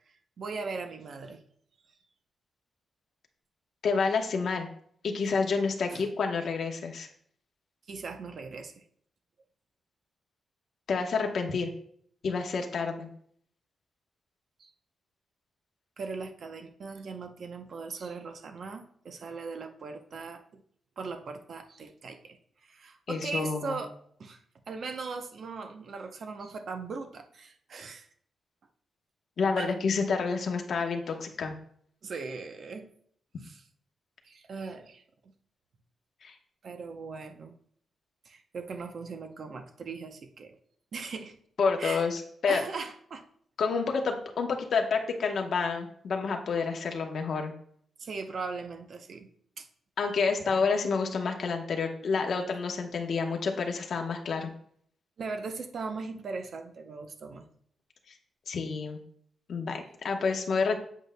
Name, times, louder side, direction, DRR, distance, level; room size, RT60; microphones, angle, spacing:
voice 1, 0.4-1.4 5.9-6.1 7.9-8.8 14.6-14.7 16.0-20.6 21.0-22.4 22.6-23.9 24.2-24.4 24.7-28.1 29.6-29.7 32.0-32.9 33.4-33.6 34.2-35.3 36.6-37.5 38.2-40.6 40.9-41.4 41.8-42.1 42.5-43.2 48.0-49.3 49.6-49.7 55.2-57.5, right 4 dB, 50° right, 6 dB, 0.7 m, -39 dB
voice 2, 3.8-4.7 5.0-7.1 10.9-11.7 12.2-13.1 23.1-23.8 29.4-31.6 36.2-36.3 41.6-42.6 43.6-47.5 50.0-54.5 58.5-59.0 59.5-60.8, left 5 dB, 55° left, 3 dB, 1.0 m, -29 dB
8.2 x 8.0 x 2.2 m, 0.63 s
wide cardioid pair, 175°, 0 cm